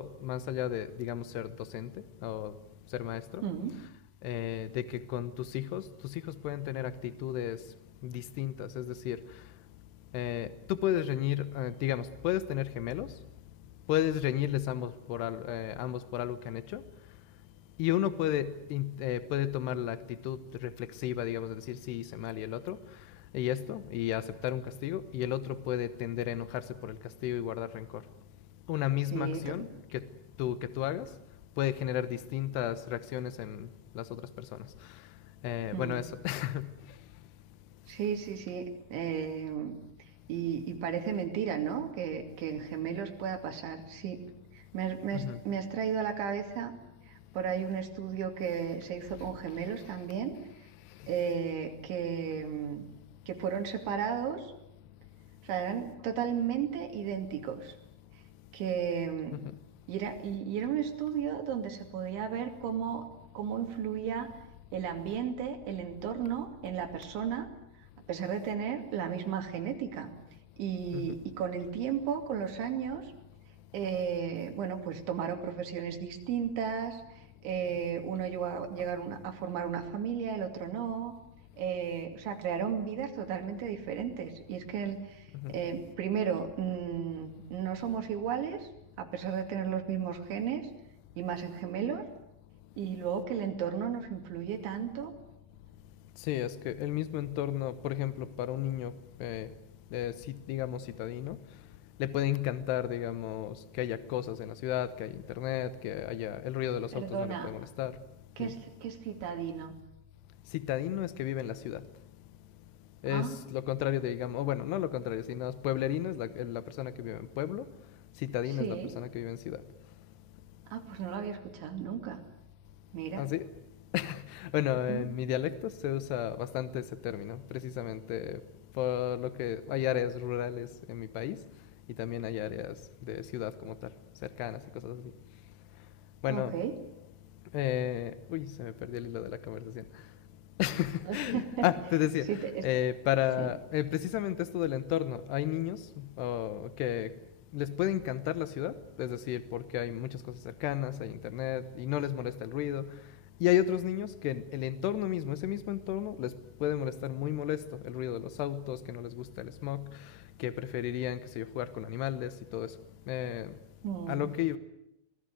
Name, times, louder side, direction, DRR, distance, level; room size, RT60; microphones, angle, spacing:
voice 1, 0.0-2.6 2.9-3.9 4.2-7.7 8.0-9.5 10.1-13.2 13.9-16.9 17.8-28.0 28.7-30.1 30.4-31.1 31.6-37.0 45.1-45.4 49.2-49.9 50.9-51.3 59.5-59.6 70.9-71.1 77.7-77.8 85.3-85.6 96.2-99.5 99.9-101.6 102.0-108.0 108.4-108.6 110.5-111.9 113.0-117.7 118.2-119.6 123.2-123.5 123.9-128.5 128.7-131.4 131.9-133.9 134.2-135.1 136.2-136.6 137.5-140.1 140.6-147.1 147.5-162.8 163.1-163.6 164.1-164.6, left 12 dB, 70° left, 13 dB, 2.7 m, -33 dB
voice 2, 3.4-3.8 29.1-29.7 35.7-36.1 37.9-39.8 40.3-44.2 44.5-46.7 47.1-50.3 51.1-52.8 53.3-54.5 55.4-57.7 58.5-59.3 59.9-63.1 63.3-64.3 64.7-67.5 68.1-70.1 70.6-73.1 73.7-81.1 81.6-88.7 89.0-90.7 91.2-92.0 92.8-95.1 106.9-107.5 108.4-109.7 113.1-113.4 118.5-119.0 120.7-122.2 122.9-123.3 124.9-125.1 136.3-136.8 141.0-141.7 142.3-142.7 143.4-143.5 163.8-164.3, right 8 dB, 65° right, 4 dB, 4.9 m, -34 dB
26.0 x 19.5 x 9.4 m, 0.79 s
omnidirectional pair, 5.9 m